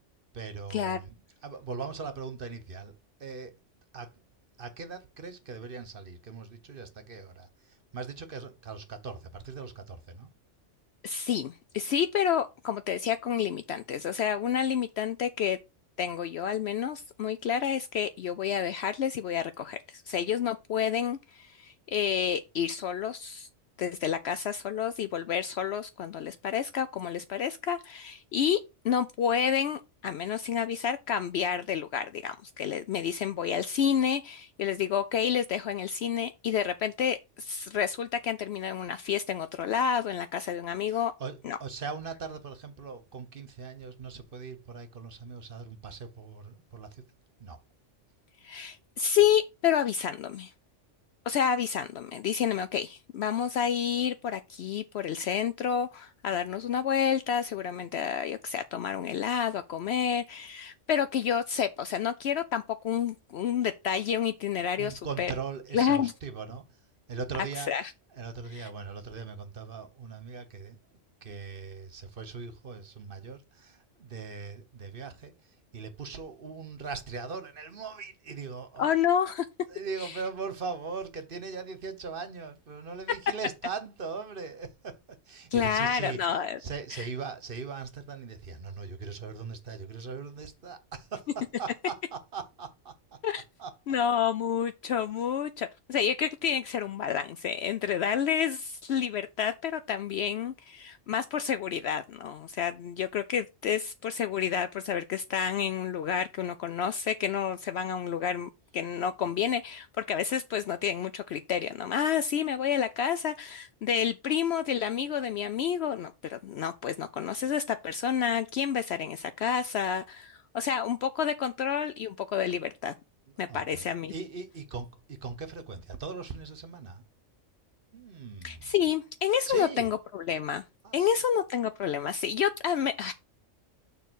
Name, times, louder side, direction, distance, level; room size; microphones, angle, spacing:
voice 1, 0.3-1.2 1.4-3.6 3.9-4.1 4.6-10.3 40.9-47.1 47.4-47.6 64.8-66.6 67.1-67.7 68.1-70.8 71.2-78.9 79.7-85.0 85.3-93.2 93.6-93.7 123.5-127.0 127.9-128.7 129.5-129.9 130.8-131.1, right 5 dB, 50° right, 1.1 m, -40 dB
voice 2, 11.0-15.6 16.0-23.5 23.8-28.6 28.8-41.1 41.4-41.6 48.4-50.5 51.3-65.3 65.7-66.1 67.6-67.8 68.5-68.7 78.8-79.5 80.0-80.1 85.5-86.6 86.9-87.0 93.2-93.4 93.9-122.9 123.4-124.1 128.4-130.6 130.9-133.1, left 8 dB, 65° left, 0.8 m, -29 dB
6.7 x 3.3 x 6.1 m
omnidirectional pair, 1.2 m